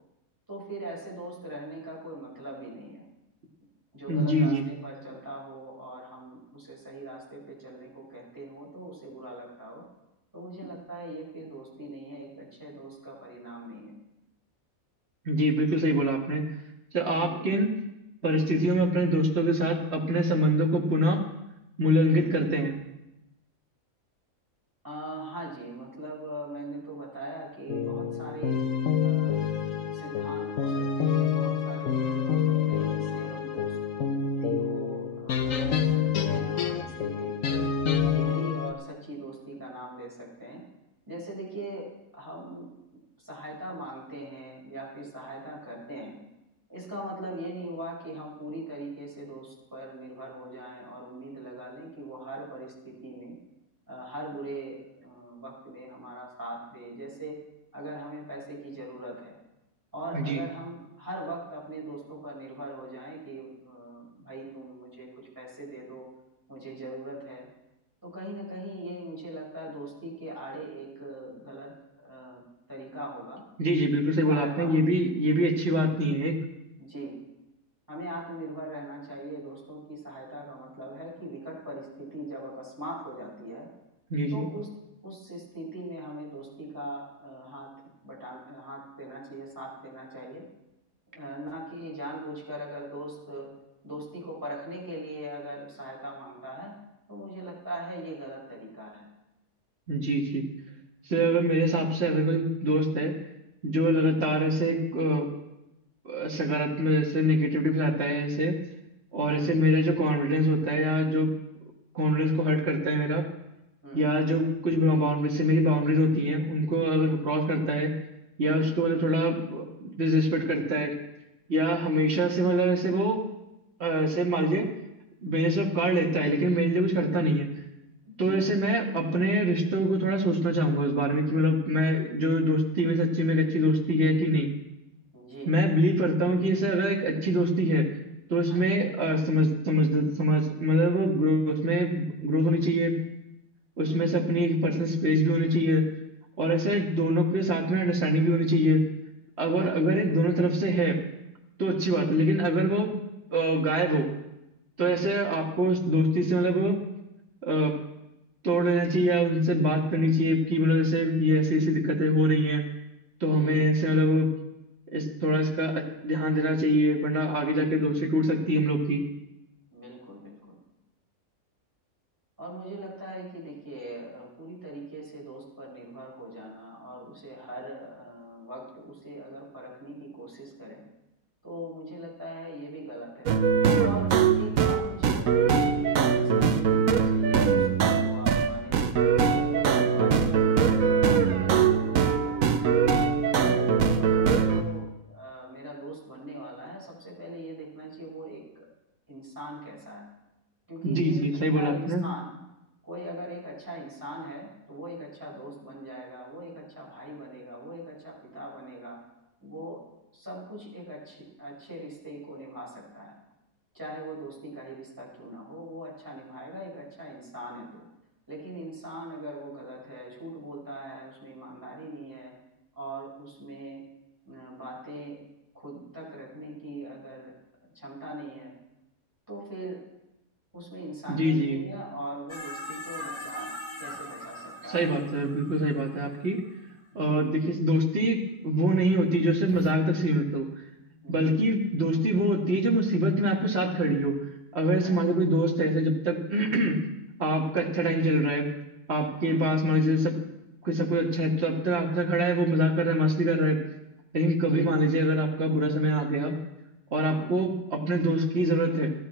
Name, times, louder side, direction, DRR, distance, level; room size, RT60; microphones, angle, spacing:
voice 1, 0.5-3.1 3.9-9.8 10.3-13.9 17.1-17.5 22.1-22.3 24.8-28.6 29.0-29.4 29.9-33.8 34.4-37.6 38.0-40.6 41.1-41.9 42.1-42.7 43.2-46.1 46.7-53.3 53.9-57.4 57.7-59.4 59.9-66.1 66.5-67.5 68.0-71.7 72.0-72.4 72.7-73.4 74.3-74.8 76.8-77.2 77.9-83.7 84.3-84.7 85.0-87.7 88.0-90.4 91.1-93.5 93.8-96.7 97.1-99.0 101.1-101.3 103.9-104.1 109.3-109.6 113.8-114.1 118.5-118.8 121.6-121.8 128.1-128.5 135.1-135.5 138.5-138.8 143.9-144.1 149.6-150.3 154.8-155.0 163.3-163.6 167.6-168.0 169.7-170.6 172.4-180.8 181.4-183.3 183.7-192.6 193.3-198.7 199.1-200.1 200.7-201.2 201.5-202.3 202.8-209.0 209.4-209.8 210.1-213.2 213.7-217.8 218.3-222.3 222.8-223.8 224.3-225.2 225.5-227.3 227.6-228.6 229.3-229.8 230.5-235.3 237.0-237.2 241.0-241.3 244.8-245.1 249.2-249.4 254.4-254.7 257.1-257.3, right 1 dB, 15° right, -5 dB, 5.4 m, -40 dB
voice 2, 4.1-4.6 15.3-16.4 16.9-17.7 18.2-21.2 21.8-22.8 60.1-60.4 73.6-76.4 84.1-84.5 99.9-100.5 101.1-103.1 103.6-105.3 106.1-108.6 109.1-111.3 111.9-113.2 113.9-117.9 118.4-120.9 121.5-123.2 123.8-124.7 125.2-127.5 128.2-134.5 135.5-137.9 138.3-143.0 143.8-145.9 146.4-148.8 149.4-151.0 151.6-153.0 153.3-154.1 154.8-156.8 157.4-157.8 158.4-162.7 163.2-164.3 164.9-169.0 200.8-202.0 231.1-231.6 234.7-236.4 236.9-240.6 241.1-244.2 244.5-246.8 247.2-248.5 248.9-250.2 250.6-253.6 254.1-256.3 256.9-258.9, equal, 50° right, 0 dB, 2.0 m, -24 dB
sound 1, 27.7-38.7, left 7 dB, 65° left, 1.2 m, -27 dB
sound 2, 183.3-194.6, right 6 dB, 70° right, 1.2 m, -22 dB
sound 3, 232.3-236.7 239.5-239.7, left 1 dB, 25° left, 1.0 m, -40 dB
15.5 x 12.5 x 4.4 m, 0.92 s
omnidirectional pair, 1.5 m